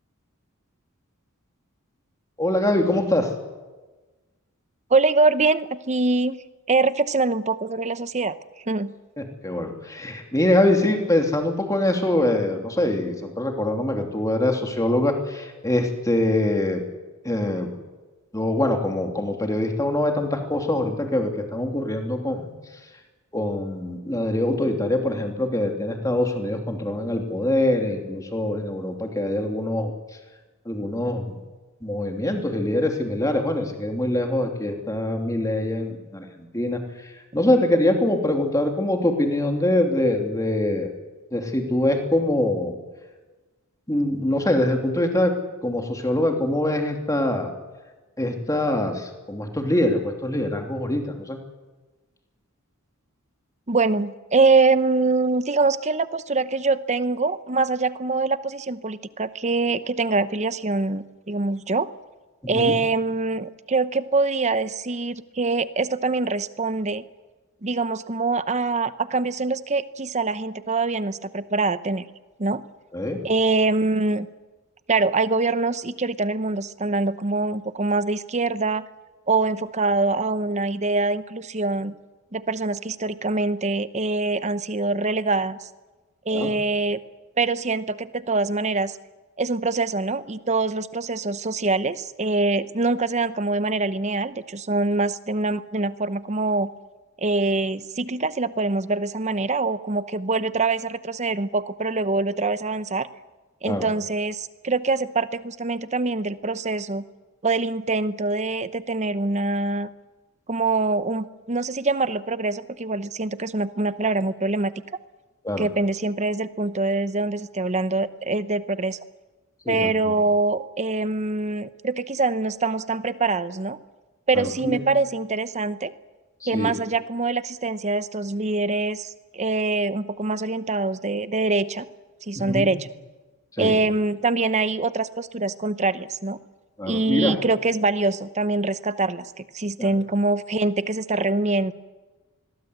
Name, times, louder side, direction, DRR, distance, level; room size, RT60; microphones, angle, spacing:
voice 1, 2.4-3.3 9.2-16.8 17.2-17.7 18.3-22.5 23.3-29.9 30.6-31.4 31.8-40.9 41.3-42.7 43.9-45.3 45.6-47.5 48.2-51.4 62.5-62.7 72.9-73.2 86.3-86.5 103.6-103.9 115.4-115.7 119.6-120.1 124.3-124.8 126.4-126.7 132.4-132.7 133.6-133.8 136.8-137.4 139.8-139.9, left 1 dB, 15° left, 3 dB, 3.0 m, -24 dB
voice 2, 4.9-6.4 6.7-8.3 8.7-8.9 53.7-61.9 62.5-67.0 67.6-72.0 72.4-72.6 73.2-74.3 74.9-78.9 79.3-81.9 82.3-85.7 86.3-87.0 87.4-88.9 89.4-96.7 97.2-103.1 103.6-107.0 107.4-109.9 110.5-114.7 115.6-119.0 119.7-123.8 124.3-125.9 126.5-131.9 132.3-132.9 133.6-136.4 136.9-141.7, right 3 dB, 30° right, 14 dB, 0.8 m, -24 dB
26.5 x 22.0 x 8.1 m, 1.2 s
head